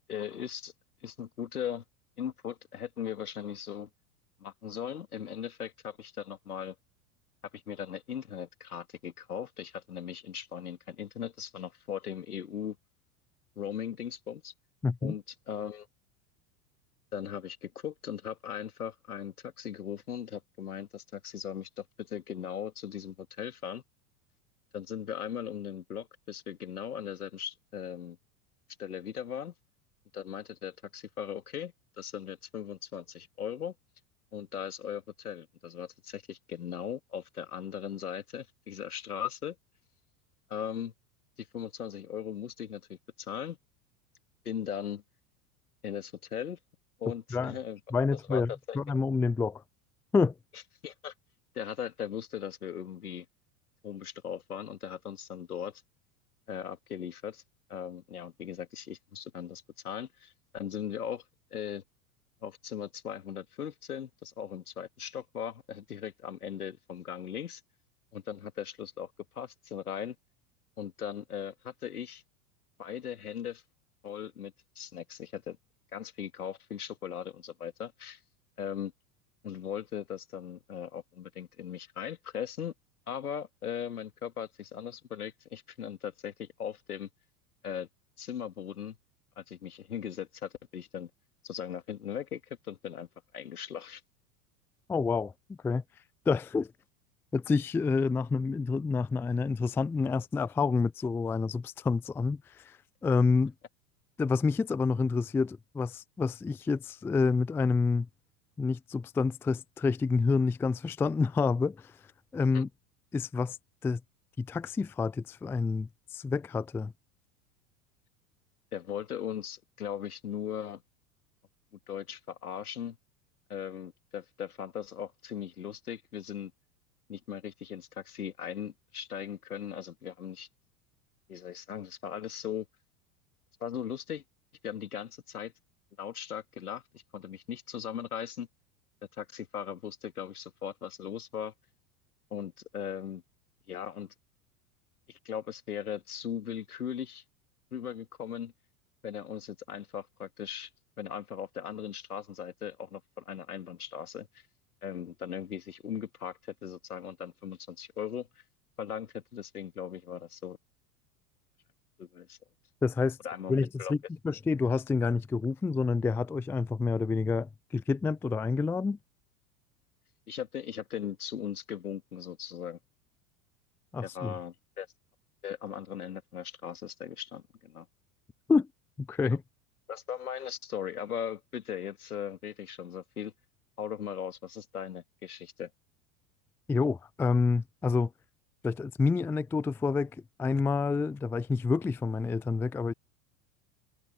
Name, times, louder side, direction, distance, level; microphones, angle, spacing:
voice 1, 0.1-0.7 1.0-1.8 2.2-3.9 4.4-6.7 7.5-12.8 13.6-14.5 15.0-15.9 17.1-23.8 24.7-28.2 28.8-29.5 30.1-33.7 34.3-39.6 40.5-40.9 41.4-43.6 44.4-45.0 45.8-46.6 47.0-47.8 48.1-48.4 48.7-48.8 50.8-51.1 51.5-53.3 53.8-55.8 56.5-57.4 57.7-61.2 61.5-61.8 62.4-67.6 68.1-69.1 69.3-70.2 70.8-72.2 72.8-73.6 74.0-75.6 75.9-78.2 78.6-78.9 79.4-82.7 83.1-87.1 87.6-87.9 88.2-89.0 89.4-91.1 91.4-93.1 93.3-94.0 112.5-112.6 118.7-120.8 121.9-123.0 123.5-126.5 127.1-130.5 131.3-132.7 133.6-134.2 134.6-135.5 136.0-138.5 139.2-141.5 142.3-143.2 143.7-144.1 145.1-147.2 147.7-148.5 149.0-150.7 151.0-154.3 154.8-158.3 158.8-160.6 162.0-162.4 163.2-163.9 170.3-172.8 174.0-174.9 175.4-177.9 179.2-179.4 179.9-183.3 183.8-185.7, left 9 dB, 75° left, 2.8 m, -38 dB
voice 2, 14.8-15.1 47.3-47.5 47.9-49.6 50.1-50.3 94.9-95.3 95.6-95.8 96.3-96.7 97.3-103.5 104.2-108.1 108.6-111.9 112.3-112.7 113.1-113.6 113.8-114.0 114.4-116.9 162.8-163.2 163.5-164.0 164.2-169.0 173.9-174.4 178.5-178.7 179.0-179.4 186.7-188.1 188.6-190.1 190.4-192.9, left 4 dB, 5° left, 0.4 m, -28 dB
figure-of-eight pair, 85°, 45 cm